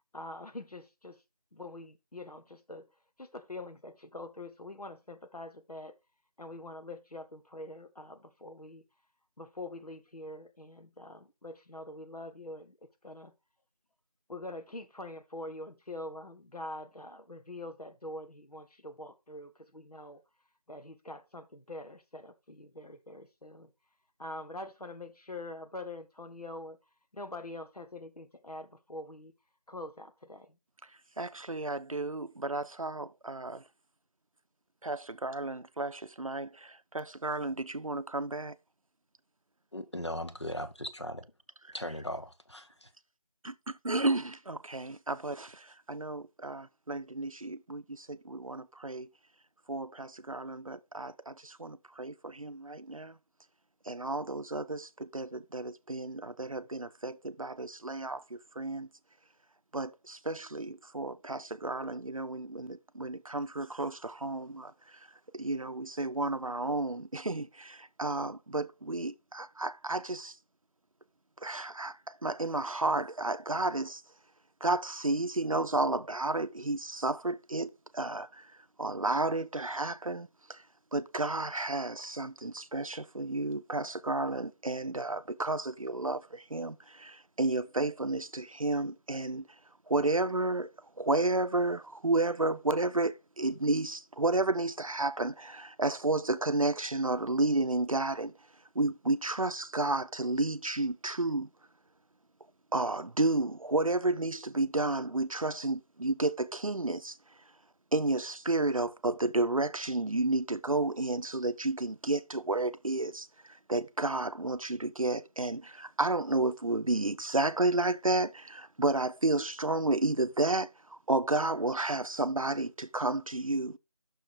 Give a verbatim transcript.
uh, just just when we, you know, just the just the feelings that you go through. So we want to sympathize with that, and we want to lift you up in prayer uh, before we before we leave here, and um, let you know that we love you, and it's gonna we're gonna keep praying for you until um, God uh, reveals that door that He wants you to walk through, because we know that He's got something better set up for you very, very soon. Um, but I just want to make sure our brother Antonio or nobody else has anything to add before we close out today. Actually, I do, but I saw uh, Pastor Garland flash his mic. Pastor Garland, did you want to come back? No, I'm good. I'm just trying to turn it off. Okay, uh, but I know, uh, Lady Denise, you, you said we want to pray for Pastor Garland, but I, I just want to pray for him right now, and all those others that that, that has been or that have been affected by this layoff, your friends, but especially for Pastor Garland. You know, when when the, when it comes real close to home, uh, you know, we say one of our own, uh, but we, I, I just, my in my heart, I, God is, God sees, He knows all about it. He suffered it uh, or allowed it to happen. But God has something special for you, Pastor Garland, and uh, because of your love for Him and your faithfulness to Him, and whatever, wherever, whoever, whatever it, it needs, whatever needs to happen as far as the connection or the leading and guiding, we, we trust God to lead you to uh, do whatever needs to be done. We trust in you get the keenness in your spirit of, of the direction you need to go in so that you can get to where it is that God wants you to get. And I don't know if it would be exactly like that, but I feel strongly either that or God will have somebody to come to you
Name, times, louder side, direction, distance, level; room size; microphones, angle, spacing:
voice 1, 0.1-1.2 1.5-2.8 3.2-5.9 6.4-8.8 9.4-12.8 13.0-13.3 14.3-20.2 20.7-23.7 24.2-26.8 27.1-29.3 29.7-30.5, left 2 dB, 80° left, 1.4 m, -44 dB
voice 2, 31.2-33.6 34.8-38.6 43.4-49.1 49.7-53.2 53.8-58.9 59.7-65.0 65.3-70.4 71.4-74.0 74.6-78.5 78.8-80.6 80.9-89.5 89.9-90.7 91.0-98.3 98.7-101.5 102.7-107.2 107.9-123.8, right 2 dB, 60° right, 0.6 m, -32 dB
voice 3, 39.7-41.3 41.7-42.9, left 1 dB, 45° left, 1.1 m, -38 dB
6.7 x 6.3 x 3.7 m
figure-of-eight pair, 175°, 19 cm